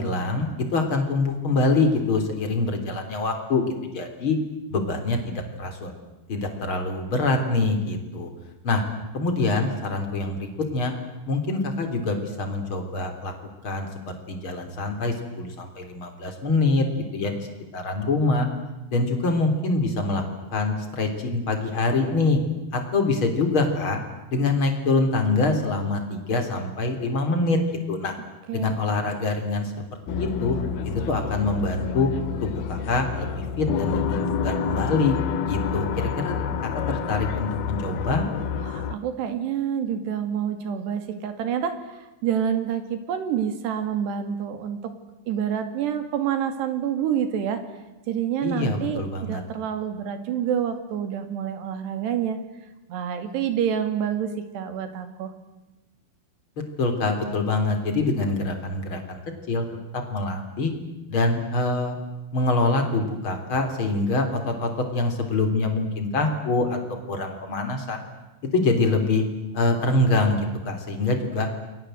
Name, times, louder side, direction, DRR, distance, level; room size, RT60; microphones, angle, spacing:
voice 1, 0.0-4.4 4.7-5.9 6.3-8.3 8.6-8.8 9.1-10.9 11.3-13.3 13.6-16.8 17.1-17.5 17.7-18.5 18.9-20.2 20.5-22.4 22.7-24.0 24.3-28.2 28.5-30.6 31.1-32.1 32.4-35.1 35.5-36.3 36.6-38.2 48.4-49.4 56.8-59.2 59.5-59.6 60.1-60.7 61.1-62.0 62.3-66.8 67.1-68.0 68.5-69.2 69.5-71.5, left 3 dB, 30° left, 5 dB, 3.6 m, -25 dB
Gong Garden - Planet Gongs Atmos, 30.1-39.0, left 6 dB, 65° left, 3.0 m, -28 dB
voice 2, 38.6-44.9 45.3-47.6 48.1-52.4 52.9-55.3, right 8 dB, 70° right, 8 dB, 4.2 m, -27 dB
29.0 x 22.5 x 7.9 m, 1.0 s
omnidirectional pair, 5.1 m